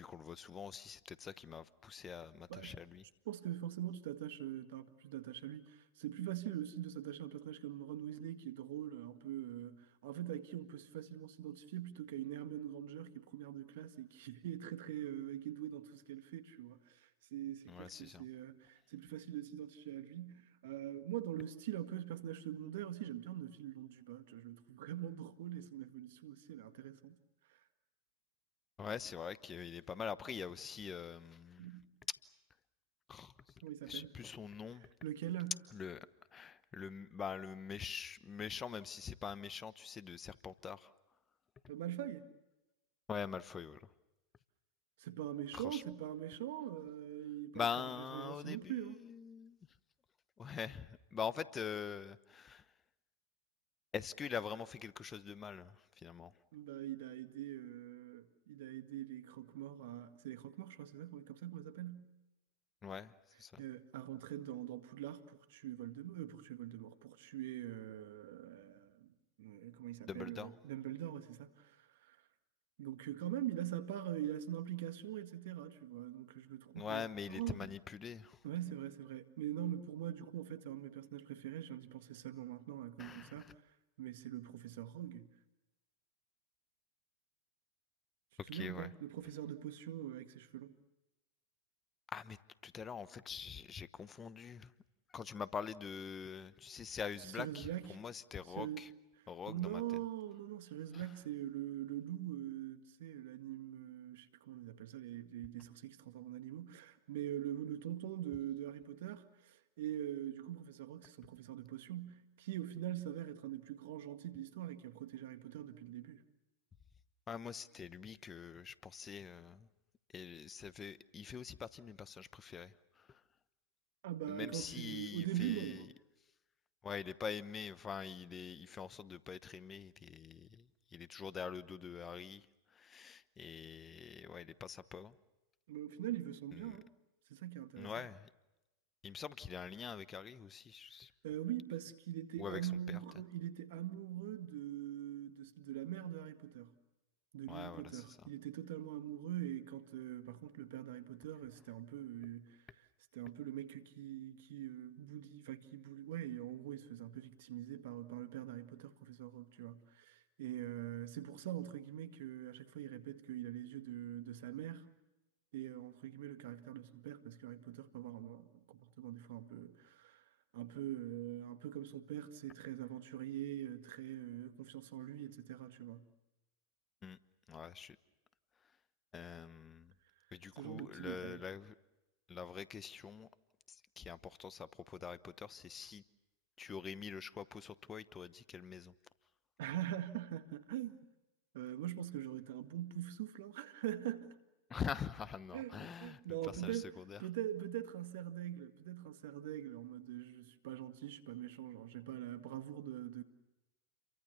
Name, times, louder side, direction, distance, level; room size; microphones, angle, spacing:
voice 1, 0.0-3.0 17.7-18.2 28.8-31.7 33.1-33.5 33.9-34.9 35.7-40.9 43.1-43.9 45.5-45.8 47.5-49.6 50.4-52.7 53.9-56.3 62.8-63.1 63.4-63.6 70.1-70.6 76.8-78.4 83.0-83.5 88.4-88.9 92.1-92.4 92.6-94.7 95.1-98.9 99.3-99.8 100.9-101.1 117.3-119.7 120.1-123.2 124.3-125.9 126.8-135.2 136.5-136.8 137.8-138.3 139.0-141.1 142.4-143.0 147.5-148.3 177.0-177.2 177.5-178.0 179.1-179.9 180.3-181.7 182.3-183.3 183.7-186.0 186.6-188.9 194.7-197.2, left 6 dB, 25° left, 1.0 m, -45 dB
voice 2, 2.5-2.8 3.3-27.2 31.6-31.9 33.6-34.1 35.0-35.6 41.7-42.3 45.0-47.7 48.1-49.0 56.5-62.1 63.6-72.2 72.8-77.1 77.4-77.7 78.4-83.5 84.0-85.3 88.5-90.7 97.4-98.0 98.6-98.8 99.5-116.2 124.0-125.9 135.7-136.9 137.3-138.1 141.2-146.7 147.3-152.6 153.1-164.9 165.5-170.2 170.5-176.1 180.5-181.4 189.6-191.0 191.5-194.4 195.5-196.9 197.2-203.2, right 12 dB, 65° right, 1.9 m, -43 dB
30.0 x 24.0 x 7.0 m
hypercardioid pair, 95°, 0 cm